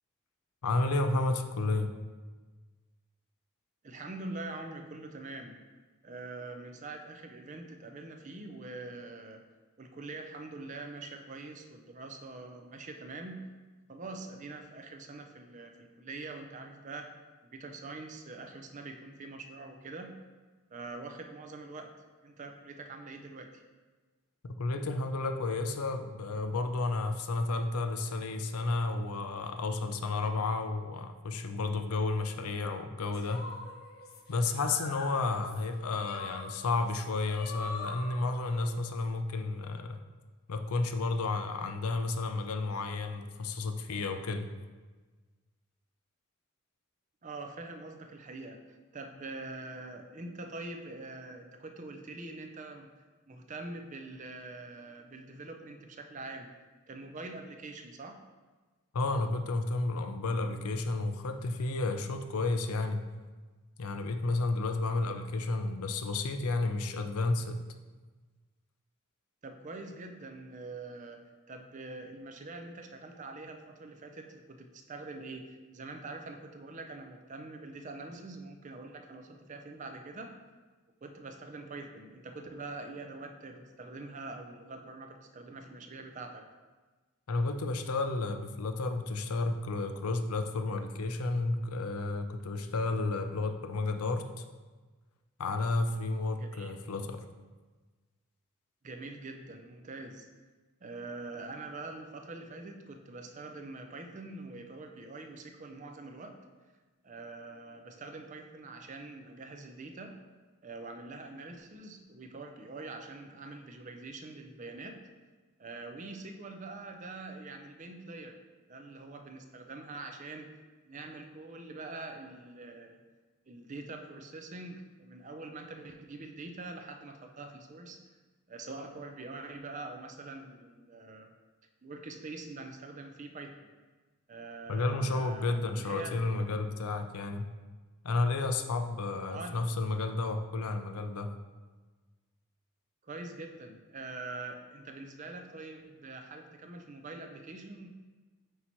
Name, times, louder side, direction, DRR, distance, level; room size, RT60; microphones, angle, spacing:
voice 1, 0.6-1.9 24.6-33.4 34.3-40.0 40.5-44.5 58.9-63.0 63.8-67.6 87.3-94.4 95.4-97.2 134.7-137.5 138.0-141.3, left 3 dB, 85° left, 6 dB, 0.6 m, -32 dB
voice 2, 3.8-5.6 6.0-9.4 9.8-13.5 13.9-17.1 17.4-20.2 20.7-21.9 22.2-23.6 47.2-52.9 53.3-56.5 56.9-58.2 69.4-80.4 81.0-86.5 96.4-96.7 98.8-100.3 100.8-106.4 107.0-110.2 110.6-115.1 115.6-118.4 118.7-120.6 120.9-123.0 123.5-128.0 128.5-131.3 131.8-133.6 134.3-136.1 139.3-139.5 143.0-147.9, right 3 dB, 35° right, 5 dB, 0.5 m, -44 dB
sound 1, 33.1-39.0, left 3 dB, 45° left, 0.6 m, -44 dB
8.3 x 2.9 x 4.4 m, 1.3 s
head